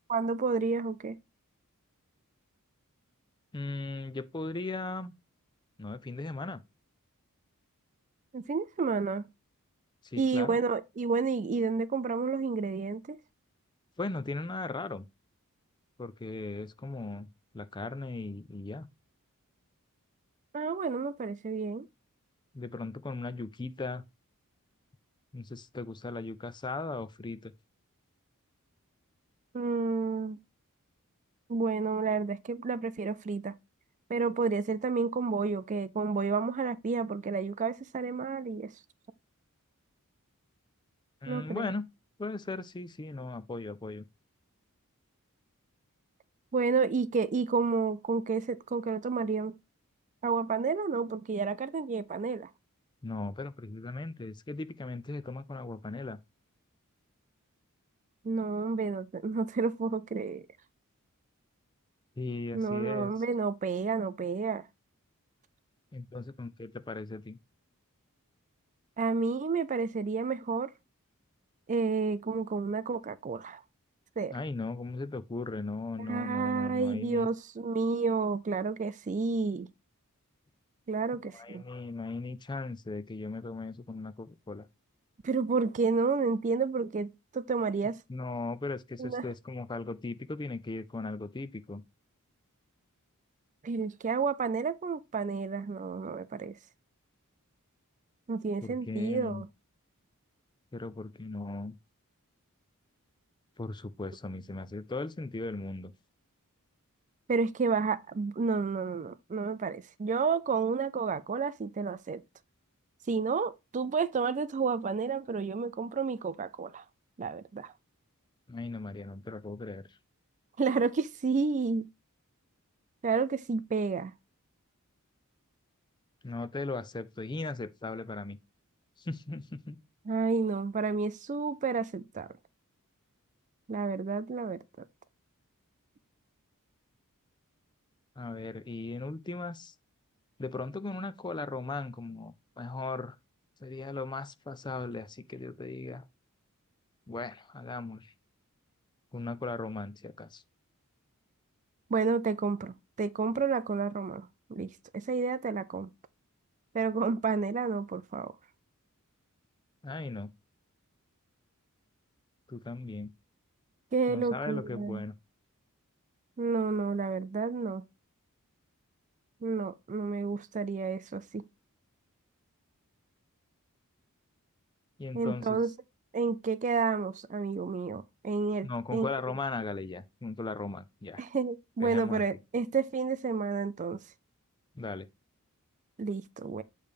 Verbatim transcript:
¿Cuándo podrías o qué? Mm, yo podría, no, de fin de semana. El fin de semana. Sí, Y claro. bueno, y bueno, ¿y, y dónde compramos los ingredientes? Pues no tiene nada de raro, porque es como la carne y, y ya. Ah, bueno, me parece bien. De pronto con una yuquita, no sé si te gusta la yuca asada o frita. Mm, bueno, la verdad es que la prefiero frita. Pero podría ser también con bollo, que con bollo vamos a la fija, porque la yuca a veces sale mal y eso. ¿No Mm, crees? bueno, puede ser, sí, sí, no, apoyo, apoyo. Bueno, y que, y como con qué se, con qué lo tomarían. ¿Agua panela? No, porque ya la carne tiene panela. No, pero precisamente, es que típicamente se toma con agua panela. No, hombre, no te, no te lo puedo creer. Y así No, no, es. hombre, no pega, no pega. Entonces, ¿con qué te parece a ti? A mí me parecería mejor eh, como con una Coca-Cola. Cero. Ay, no, ¿cómo se te ocurre? No, no, no, no, no Ay, hay, Dios mío, claro que sí, claro que no hay sí. ni, no hay ni chance de que yo me tome eso con una Coca-Cola. Pero ¿por qué no? No entiendo por qué tú tomarías No, pero es que eso es, una... es como que algo típico, tiene que ir con algo típico. Pero es que agua panela con panela, no, no me parece. No tiene ¿Por qué? sentido. Pero ¿por qué no? Por supuesto, a mí se me hace todo el sentido del mundo. Pero es que baja, no, no, no, no, no me parece. Yo con una Coca-Cola sí te lo acepto. Si no, tú puedes tomarte tu guapanera, pero yo me compro mi Coca-Cola, la verdad. Ay, no, María, no te lo puedo creer. Claro que sí, claro que sí pega. No te lo acepto, es inaceptable para mí. Ay, no, para mí es súper aceptable. La verdad, la verdad. A ver, y en últimas, de pronto con una cola román como mejor sería lo más pasable, así que yo te diga, bueno, hagámoslo, con una cola román si acaso. Bueno, te compro, te compro la cola romana. Listo, esa idea te la compro. Pero con panela no, por favor. Ay, no, tú también. Qué No sabes lo que es locura. bueno. No, no, la verdad no. No, no me gustaría eso así. Y entonces, Entonces, ¿en qué quedamos, amigo mío? En el, no, con en, cola romana, hágale ya, con cola romana, ya, bueno, dejemos así, pero este fin de semana entonces. dale. Listo, bueno.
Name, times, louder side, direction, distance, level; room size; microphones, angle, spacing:
voice 1, 0.1-1.2 8.3-9.2 10.2-13.2 20.5-21.9 29.5-30.4 31.5-33.5 34.1-38.7 41.3-41.7 46.5-49.6 50.2-52.5 58.2-60.5 62.5-64.6 69.0-70.7 71.7-73.6 74.2-74.3 76.0-79.7 80.9-81.6 85.2-88.0 89.0-89.3 93.6-96.5 98.3-99.5 107.3-112.2 113.1-116.8 117.2-117.7 120.6-121.9 123.0-124.1 130.1-132.3 133.7-134.6 151.9-154.7 155.1-155.9 156.7-158.3 163.9-165.0 166.4-167.8 169.4-171.4 175.1-175.7 176.1-179.1 181.2-184.0 186.0-186.6, right 4 dB, 35° right, 0.4 m, -30 dB
voice 2, 3.5-5.1 5.8-6.6 10.0-10.6 14.0-15.0 16.0-17.3 17.5-18.9 22.5-24.0 25.3-27.5 41.2-41.8 42.2-44.0 53.0-56.2 62.2-63.1 65.9-67.4 74.3-77.3 81.3-84.7 88.1-91.8 98.6-99.4 100.7-101.7 103.6-105.9 118.5-119.8 126.2-128.4 129.0-129.8 138.2-139.7 140.4-143.2 143.6-146.0 147.1-148.1 149.1-150.4 159.8-160.3 162.5-163.1 164.1-165.1 175.0-175.5 178.6-181.2 181.8-182.2 184.8-185.1, left 3 dB, 20° left, 0.5 m, -38 dB
8.5 x 3.3 x 5.2 m
head